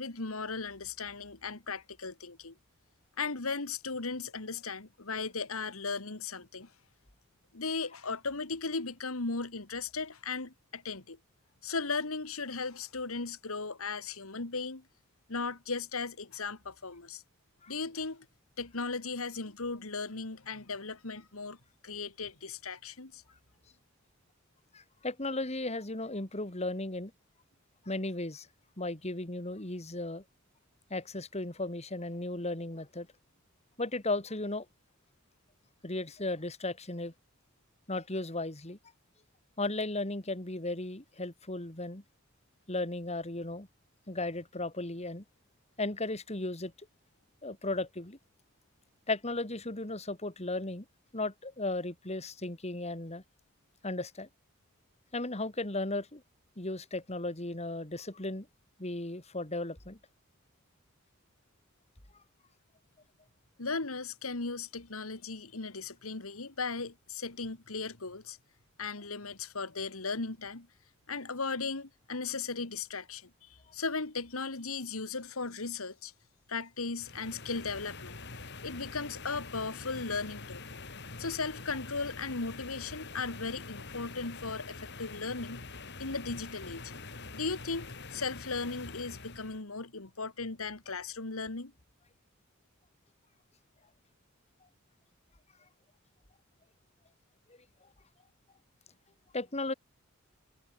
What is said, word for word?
with moral understanding and practical thinking. And when students understand why they are learning something, they automatically become more interested and attentive. So, learning should help students grow as human beings, not just as exam performers. Do you think technology has improved learning and development more created distractions? Technology has you know improved learning in many ways by giving you know ease uh, access to information and new learning method, but it also you know creates a distraction if not used wisely. Online learning can be very helpful when learning are you know guided properly and encouraged to use it uh, productively. Technology should you know support learning, not uh, replace thinking and uh, understand. I mean, how can learner use technology in a discipline way for development? Learners can use technology in a disciplined way by setting clear goals and limits for their learning time and avoiding unnecessary distraction. So, when technology is used for research, practice, and skill development, it becomes a powerful learning tool. So, self control and motivation are very important for effective learning in the digital age. Do you think self learning is becoming more important than classroom learning? Technology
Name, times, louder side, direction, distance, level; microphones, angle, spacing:
voice 1, 0.0-2.5 3.2-6.7 7.5-11.2 11.6-14.8 15.3-17.2 17.7-18.3 18.6-21.6 21.8-23.2 63.6-68.4 68.8-70.7 71.1-76.1 76.5-78.2 78.6-80.6 81.2-85.6 86.0-86.9 87.3-91.7, left 4 dB, 85° left, 2.1 m, -37 dB
voice 2, 24.7-27.1 27.9-28.5 28.8-30.2 30.9-33.1 33.8-34.7 35.8-37.1 37.9-38.8 39.6-42.0 42.7-43.7 44.1-45.2 45.8-46.7 47.4-48.2 49.1-50.8 51.1-53.2 53.8-54.3 55.1-56.2 56.6-58.5 58.8-60.0 97.5-97.6 99.3-99.7, left 2 dB, 30° left, 2.7 m, -35 dB
sound 1, 77.0-89.6, left 3 dB, 55° left, 3.5 m, -45 dB
head